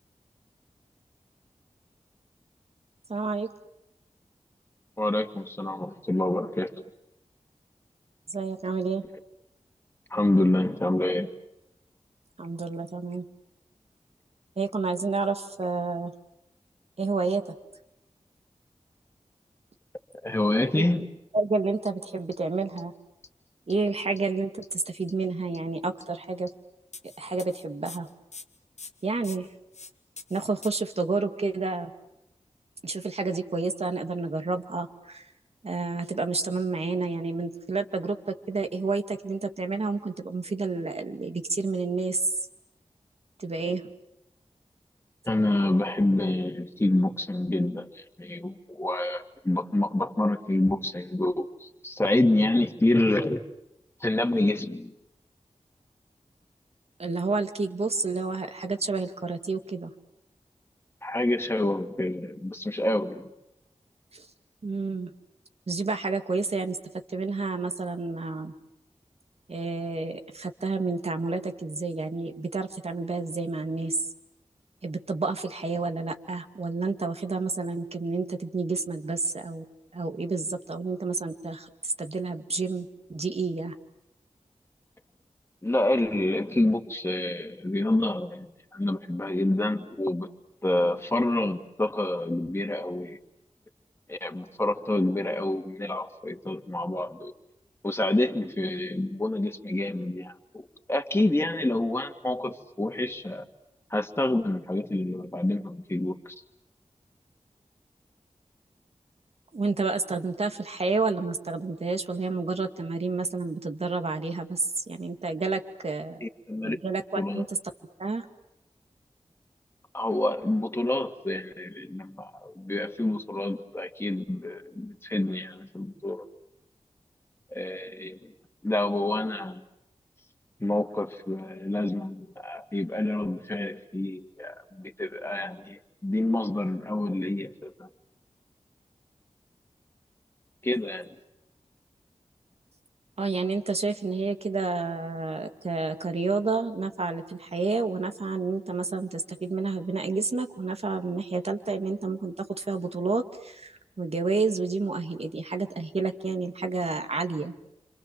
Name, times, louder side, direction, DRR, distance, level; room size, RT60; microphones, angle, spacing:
voice 1, 3.1-3.5 8.3-9.0 12.4-13.2 14.6-16.1 17.0-17.5 20.7-20.8 21.3-22.9 23.7-26.5 27.2-28.1 29.0-29.5 30.3-31.9 32.8-35.3 35.6-42.2 43.4-43.8 57.0-59.9 64.1-64.3 64.6-65.1 65.7-66.8 67.1-68.5 69.5-74.0 74.8-79.6 79.9-83.7 109.5-116.3 116.6-117.5 118.0-118.3 143.2-157.5, right 3 dB, 60° right, 6 dB, 2.3 m, -30 dB
voice 2, 5.0-6.8 10.1-11.3 20.2-21.1 45.3-53.4 54.0-54.9 61.0-63.3 85.6-90.3 90.6-93.2 94.1-97.3 97.8-103.5 103.9-106.3 116.2-116.8 117.2-117.5 119.9-126.3 127.5-128.3 128.6-129.6 130.6-137.9 140.6-141.1, left 1 dB, 20° left, 5 dB, 2.2 m, -27 dB
sound 1, 21.9-22.0 22.3-22.4 22.8-22.9 23.2-23.3 23.7-23.8 24.2-24.3 24.6-24.7 25.1-25.2 25.5-25.6 26.0-26.1 26.5-26.6 26.9-29.9 30.2-30.8, left 4 dB, 75° left, 1.3 m, -44 dB
29.5 x 26.0 x 7.6 m, 0.87 s
wide cardioid pair, 60°, 12 cm